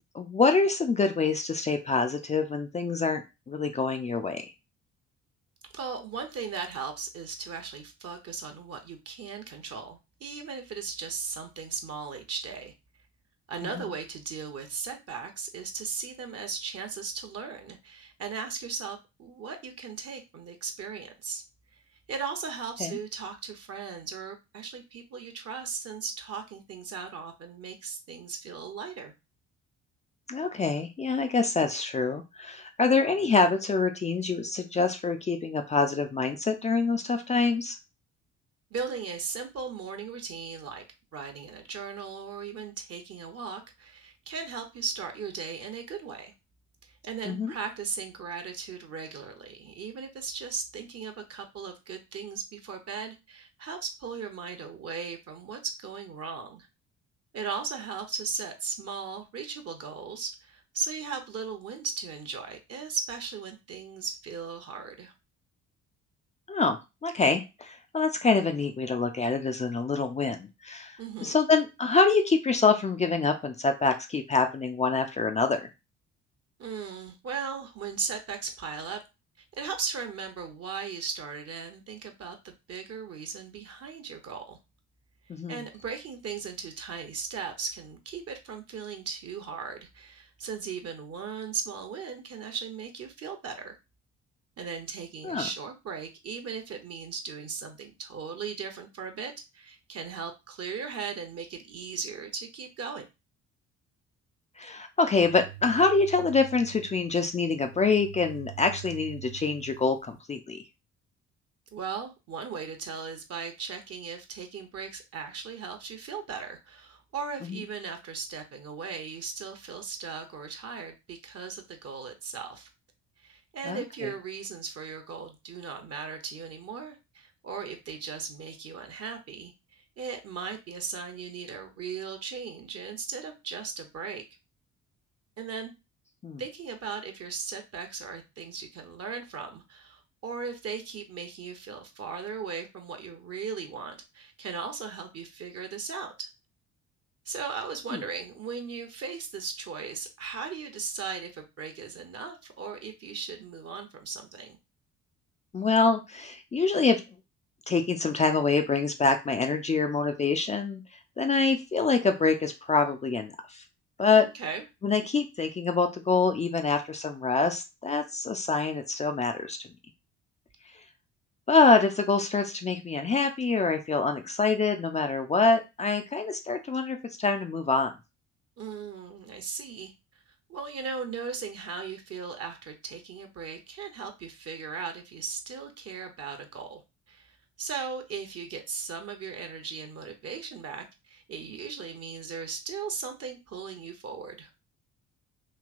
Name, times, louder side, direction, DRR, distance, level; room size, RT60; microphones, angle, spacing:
voice 1, 0.1-4.4 22.8-23.0 30.3-37.8 47.3-47.5 66.5-75.7 85.3-85.6 95.2-95.5 104.6-110.6 117.5-117.6 123.7-124.1 136.2-136.4 147.9-148.0 155.5-157.0 157.7-160.8 161.2-163.6 164.0-164.3 164.8-169.7 171.5-177.9, left 4 dB, 20° left, 6 dB, 0.4 m, -25 dB
voice 2, 5.7-12.7 13.5-21.4 22.1-29.1 38.7-40.8 41.1-46.3 46.8-56.7 57.3-65.1 71.0-71.4 76.6-79.0 79.4-84.6 85.5-93.8 94.6-103.0 111.7-122.7 123.2-134.2 135.4-135.7 136.4-146.3 147.3-154.6 164.1-164.6 178.6-179.9 180.5-186.8 187.1-194.5, right 5 dB, 45° right, 6 dB, 0.8 m, -37 dB
sound 1, 105.2-110.2, right 18 dB, 70° right, 0.5 m, -45 dB
3.1 x 2.9 x 2.4 m, 0.25 s
figure-of-eight pair, 50°, 36 cm